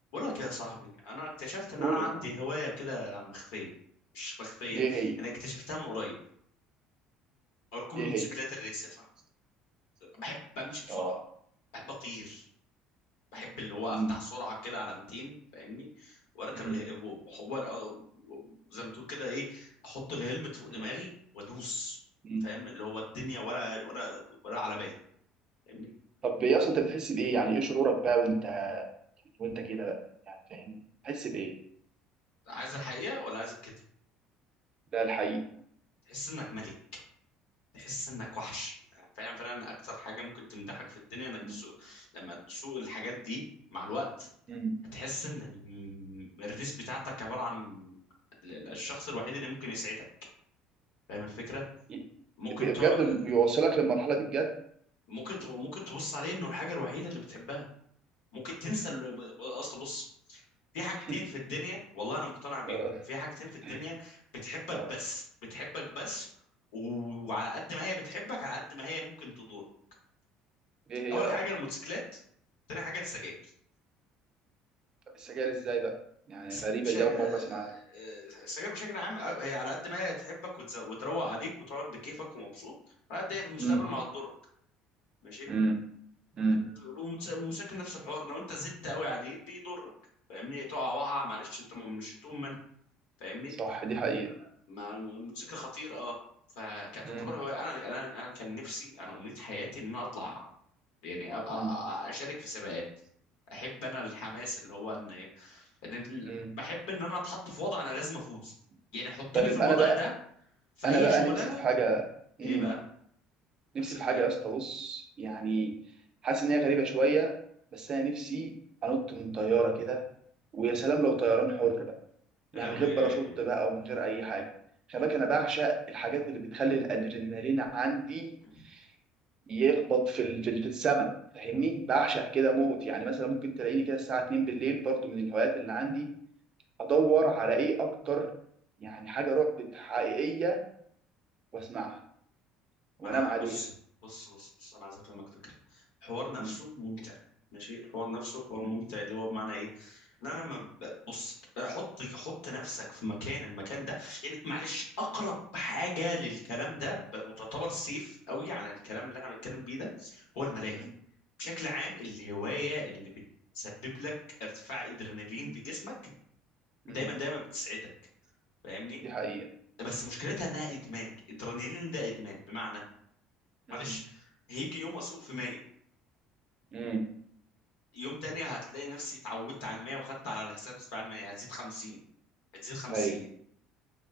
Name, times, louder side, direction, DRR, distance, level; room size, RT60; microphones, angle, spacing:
voice 1, 0.1-3.7 4.1-6.1 7.7-9.1 10.1-11.2 11.7-12.5 13.3-22.0 22.4-25.0 25.7-25.9 32.5-33.7 36.1-36.7 37.7-43.4 43.7-44.3 44.9-48.0 48.4-50.0 51.1-51.6 52.4-53.2 55.1-57.6 58.3-60.4 60.7-62.8 63.0-65.2 65.5-66.3 66.7-69.6 71.1-72.2 72.7-73.5 76.5-82.7 83.1-84.3 85.2-85.5 86.5-89.9 90.3-92.6 93.2-93.5 94.7-96.2 96.6-100.3 101.0-102.8 103.5-108.5 108.9-110.1 110.8-111.6 112.4-112.8 113.8-114.2 122.5-123.4 128.4-128.5 143.0-143.7 144.0-147.2 147.5-160.9 161.4-163.1 163.5-164.1 164.4-165.9 166.9-167.9 168.6-169.0 169.8-172.9 173.7-175.6 177.9-182.0 182.5-183.3, left 2 dB, 85° left, -1 dB, 1.0 m, -38 dB
voice 2, 4.7-5.2 7.9-8.3 10.9-11.2 13.9-14.1 16.6-16.7 22.2-22.4 26.2-28.9 29.4-30.0 30.3-31.5 34.9-35.4 41.4-41.5 44.5-44.7 51.9-52.0 52.5-54.5 62.7-62.9 63.6-63.8 64.7-64.9 70.9-71.4 75.2-76.0 76.3-77.7 83.6-83.8 85.5-85.7 86.4-86.6 93.6-94.3 97.0-97.3 101.6-101.7 106.3-106.5 109.3-110.0 110.8-112.1 112.4-112.7 113.7-115.8 116.2-117.4 117.7-118.5 118.8-120.0 120.5-121.9 122.5-124.5 124.9-128.3 128.6-128.8 129.5-136.1 136.8-138.3 138.8-140.6 141.5-142.0 143.0-143.6 146.4-146.5 148.6-148.7 169.0-169.5 173.7-173.9 176.7-177.0 182.9-183.2, right 4 dB, 30° right, 4 dB, 0.4 m, -29 dB
3.6 x 2.2 x 2.4 m, 0.66 s
cardioid pair, 150°, 2 cm